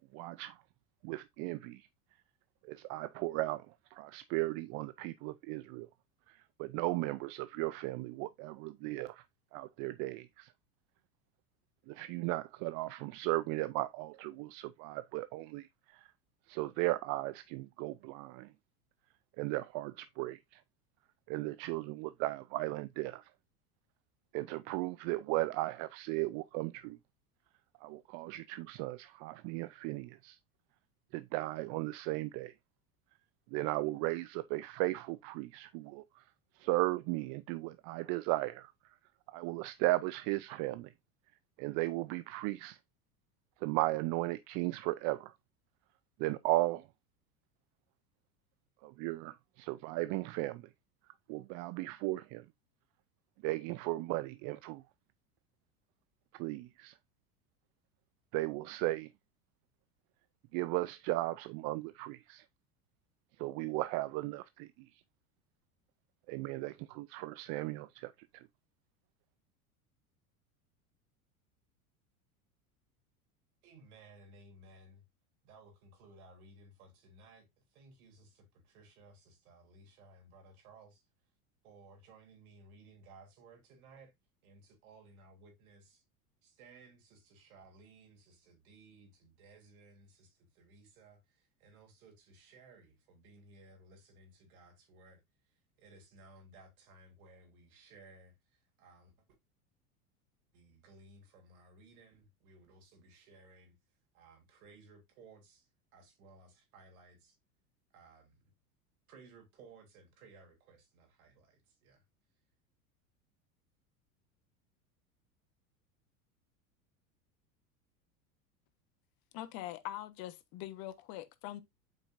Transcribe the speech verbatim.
watch with envy as I pour out prosperity on the people of Israel, but no members of your family will ever live out their days. The few not cut off from serving at my altar will survive, but only so their eyes can go blind and their hearts break, and their children will die a violent death. And to prove that what I have said will come true, I will cause your two sons, Hophni and Phinehas, to die on the same day. Then I will raise up a faithful priest who will serve me and do what I desire. I will establish his family, and they will be priests to my anointed kings forever. Then all of your surviving family will bow before him, begging for money and food. Please, they will say, give us jobs among the priests, so we will have enough to eat. Amen. That concludes First Samuel chapter two. Amen and amen. That will conclude our reading for tonight. Thank you, Sister Patricia, Sister Alicia, and Brother Charles, for joining me in reading God's Word tonight. And to all in our witness stand, Sister Charlene, Sister Dee, to Desmond, Sister Teresa, and also to Sherry for being here listening to God's Word. It is now that time where we share, um, we glean from our reading. We would also be sharing um, praise reports as well as highlights, um, praise reports and prayer requests, not highlights. Yeah. Okay, I'll just be real quick. From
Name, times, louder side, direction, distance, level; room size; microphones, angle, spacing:
voice 1, 0.1-0.6 1.0-1.9 2.6-3.7 3.9-5.9 6.3-9.2 9.5-10.5 11.9-16.1 16.5-18.5 19.4-20.6 21.3-23.3 24.3-27.0 27.8-30.4 31.1-32.5 33.5-36.2 36.6-38.7 39.3-40.9 41.6-42.8 43.6-45.3 46.2-46.9 48.8-50.6 51.3-52.4 53.4-54.8 56.3-56.9 58.3-59.1 60.5-62.4 63.4-64.9 66.3-68.4, right 19 dB, 45° right, 0.5 m, -36 dB
voice 2, 73.6-75.0 75.4-81.0 81.6-84.1 84.4-86.0 86.4-95.2 95.5-99.3 100.5-103.7 104.1-107.4 107.9-108.4 109.1-112.0, right 2 dB, 70° right, 3.3 m, -59 dB
voice 3, 119.3-121.6, left 14 dB, 50° left, 1.3 m, -43 dB
7.3 x 5.5 x 2.6 m
hypercardioid pair, 90°, 44 cm